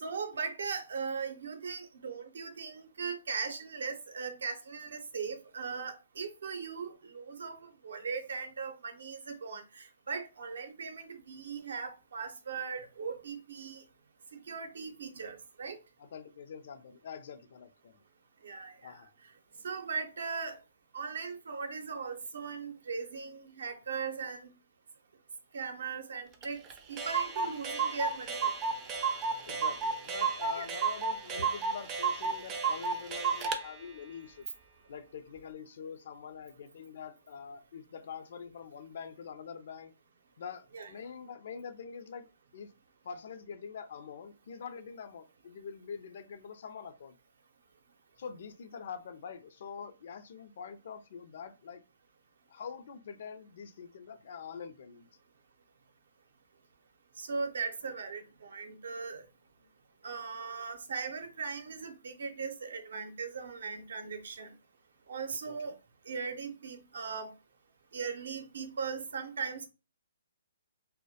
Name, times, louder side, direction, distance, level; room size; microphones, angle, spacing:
voice 1, 0.0-13.8 14.3-15.8 18.4-19.0 19.6-20.6 20.9-24.5 25.5-26.6 26.9-28.5 30.6-30.7 40.7-40.9 57.2-59.2 60.0-64.5 65.1-65.7 66.1-67.3 67.9-69.7, right 5 dB, 75° right, 0.6 m, -39 dB
voice 2, 16.0-18.0 18.8-19.1 29.5-34.4 34.9-39.9 40.4-42.2 42.5-42.7 43.0-47.2 48.2-51.8 52.5-55.1 65.4-65.7, left 6 dB, 55° left, 0.4 m, -45 dB
Clock, 26.4-26.5 26.7-26.8 27.0-33.6, right 5 dB, 20° right, 0.3 m, -32 dB
2.2 x 2.1 x 2.7 m
hypercardioid pair, 150°, 0 cm